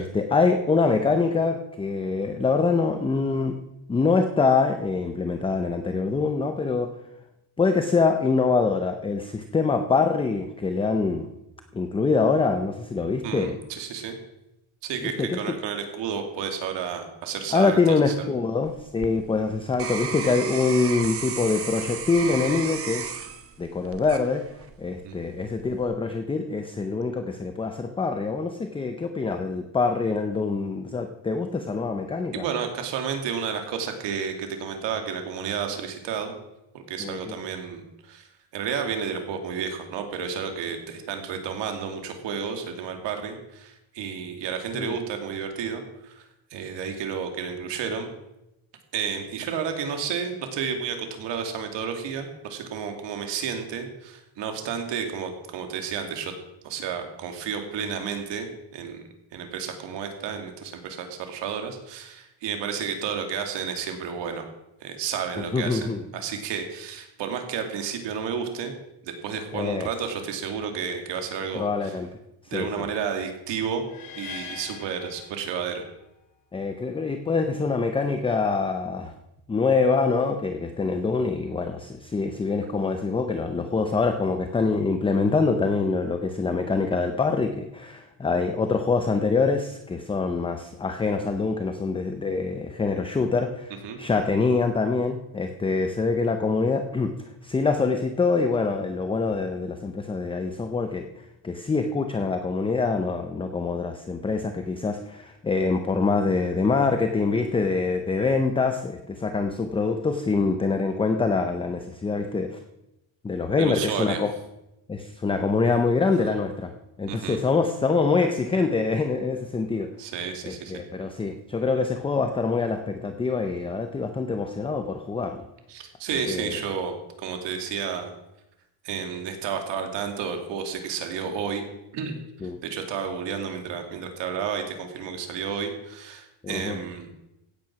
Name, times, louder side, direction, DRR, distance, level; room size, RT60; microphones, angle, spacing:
voice 1, 0.0-3.5 3.9-7.0 7.6-11.3 11.7-13.5 15.2-15.4 17.5-23.1 23.6-24.4 24.8-32.4 37.0-37.3 44.7-44.9 65.5-66.0 69.5-69.9 71.5-72.1 72.5-72.9 76.5-79.1 79.5-93.7 94.0-97.1 97.4-101.1 101.4-112.6 113.2-114.3 114.9-116.7 117.0-119.9 120.4-125.5 126.3-126.6 132.4-132.6 136.4-136.8, left 4 dB, 10° left, 7 dB, 0.6 m, -25 dB
voice 2, 13.2-14.2 14.8-18.3 25.0-25.2 32.3-36.3 36.7-48.1 48.9-56.3 56.6-59.0 59.3-64.4 64.8-68.7 69.0-72.0 72.5-73.8 74.2-75.8 93.8-94.0 109.6-109.7 113.6-114.2 117.1-117.4 120.0-120.8 125.7-128.1 128.8-131.6 131.9-132.2 132.4-137.1, right 7 dB, 65° right, 5 dB, 2.4 m, -31 dB
sound 1, 18.6-24.8 25.4-25.8, right 7 dB, 30° right, 1.1 m, -34 dB
sound 2, 73.9-76.0, left 6 dB, 50° left, 2.5 m, -41 dB
16.0 x 9.2 x 5.9 m, 0.88 s
cardioid pair, 175°, 46 cm